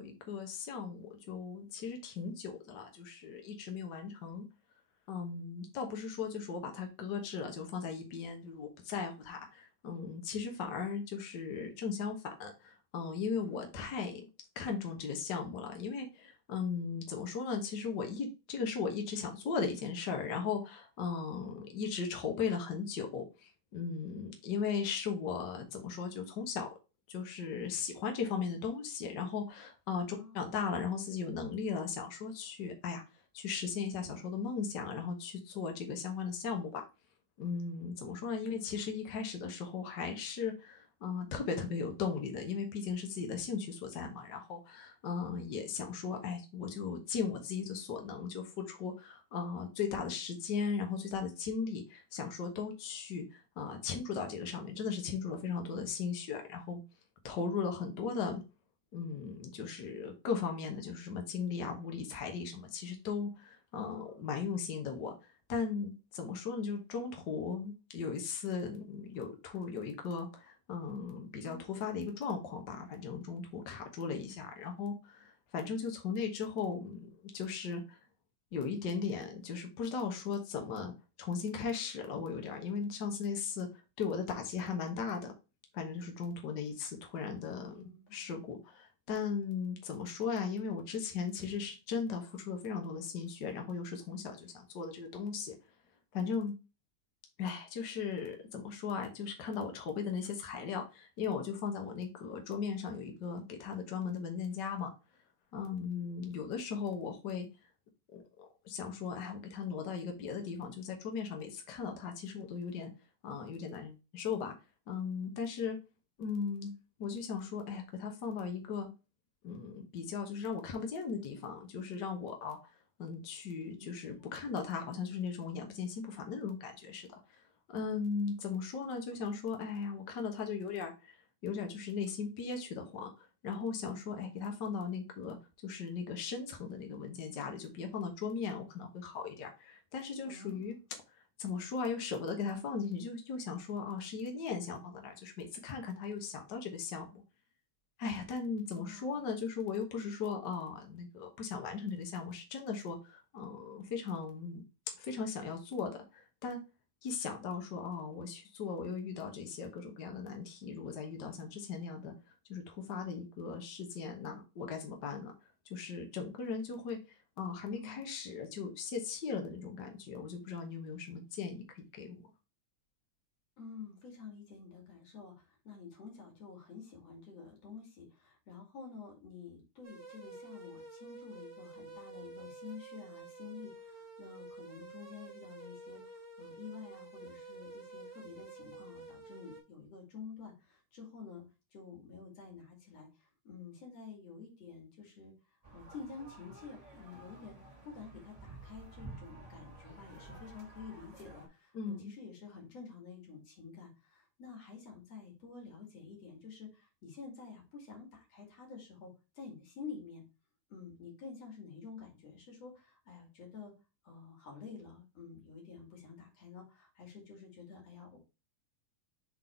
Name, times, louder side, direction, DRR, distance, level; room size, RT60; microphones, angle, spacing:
voice 1, 0.0-4.4 5.1-14.2 14.5-26.7 27.1-36.9 37.4-56.8 57.2-58.4 58.9-78.0 78.5-80.9 81.2-85.3 85.7-95.6 96.1-96.5 97.4-104.9 105.5-107.5 108.1-112.9 113.2-114.5 114.9-115.8 116.2-118.9 119.4-135.4 135.6-140.8 141.1-147.2 148.0-154.6 154.9-156.6 157.0-165.3 165.7-172.3 201.7-202.1, left 6 dB, 80° left, 3 dB, 0.9 m, -38 dB
voice 2, 30.0-30.5 38.4-38.8 63.7-64.3 71.4-71.6 87.7-88.2 123.6-124.2 129.1-129.3 140.3-140.8 148.7-149.2 167.7-168.0 173.6-186.0 186.4-191.4 191.7-193.1 193.4-195.3 195.7-197.6 197.8-209.1 209.4-210.2 210.7-213.7 214.0-218.2, left 5 dB, 55° left, 1 dB, 3.0 m, -49 dB
sound 1, 179.8-189.6, right 3 dB, 15° left, 0.6 m, -50 dB
sound 2, 195.6-201.5, right 3 dB, 25° right, 0.8 m, -52 dB
5.6 x 4.0 x 4.4 m, 0.29 s
omnidirectional pair, 3.8 m